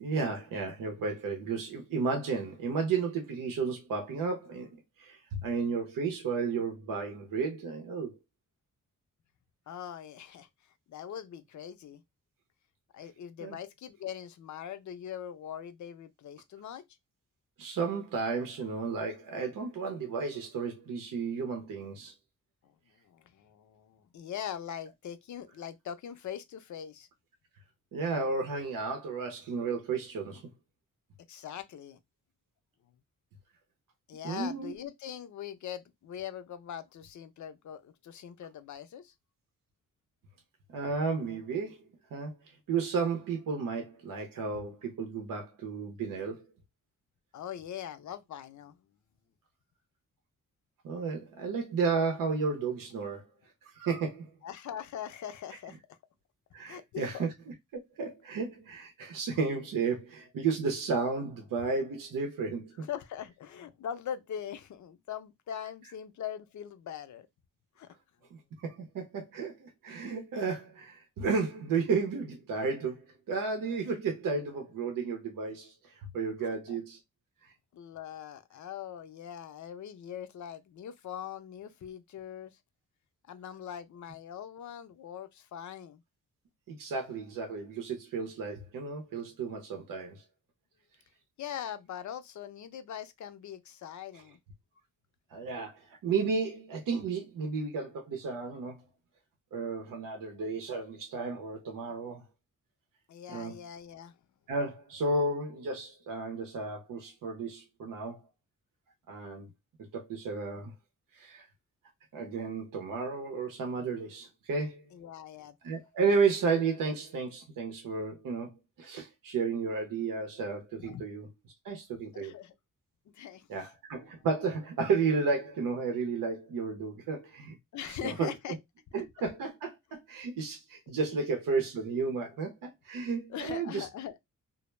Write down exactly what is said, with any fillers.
Yeah, yeah, you're quite correct. Because i- imagine, imagine notifications popping up in, in your face while you're buying bread. Uh, Oh, Oh, yeah. That would be crazy. I- If yeah. devices keep getting smarter, do you ever worry they replace too much? Sometimes, you know, like I don't want devices to replace human things. Yeah, like taking, like talking face to face. Yeah, or hanging out or asking real questions. Exactly. Yeah. Do Mm, you think we get we ever go back to simpler go, to simpler devices? uh, maybe. Uh, because some people might like how people go back to Binel. Oh yeah, I love vinyl. Oh, I, I like the how your dog snore. Yeah. Yeah. Same, same. Because the sound, the vibe, it's different. That's the thing. Sometimes simpler feels better. Uh, do you ever get tired of ah, do you ever get tired of uploading your device or your gadgets? La- oh yeah, every year it's like new phone, new features, and I'm like my old one works fine. Exactly, exactly. Because it feels like, you know, feels too much sometimes. Yeah, but also new device can be exciting. Uh, yeah. Maybe I think we maybe we can talk this uh, you know, uh, another day, so next time or tomorrow. Yeah, Uh, yeah, yeah. uh, so just uh, just uh, push for this for now, and we'll talk this uh, again tomorrow or some other days. Okay. Yeah, yeah. Anyways, Heidi, thanks, thanks, thanks for you know sharing your ideas. Uh, talking to you, it's nice talking to you. Yeah, Thanks. but uh, I really like you know I really like your dog. Snore. It's just like a person, human. Uh, just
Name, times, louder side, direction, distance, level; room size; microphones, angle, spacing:
voice 1, 0.0-4.7 5.0-8.2 13.4-13.5 17.6-22.1 27.9-30.4 34.2-34.8 40.7-41.8 42.1-42.4 42.7-46.4 50.8-53.3 53.7-54.3 56.5-57.3 58.0-62.9 68.3-77.0 86.7-90.2 95.3-98.8 99.5-102.2 103.3-103.6 104.5-108.2 109.1-109.5 109.8-110.7 111.1-111.5 112.1-114.8 115.6-121.3 121.6-122.3 123.5-127.6 127.9-128.3 128.9-133.9, right 4 dB, 85° right, 0.7 m, -33 dB
voice 2, 9.7-12.0 12.9-16.8 22.6-22.7 23.0-27.1 31.3-32.0 34.1-39.1 47.3-48.8 54.4-56.0 56.7-57.3 62.9-67.3 67.8-67.9 76.4-76.8 77.7-82.6 83.3-86.0 91.4-94.4 103.1-104.2 114.9-115.6 120.8-121.0 122.1-122.5 123.1-123.7 127.7-128.5 133.3-134.2, left 9 dB, 60° left, 0.5 m, -42 dB
2.1 x 2.0 x 3.1 m
cardioid pair, 85°, 33 cm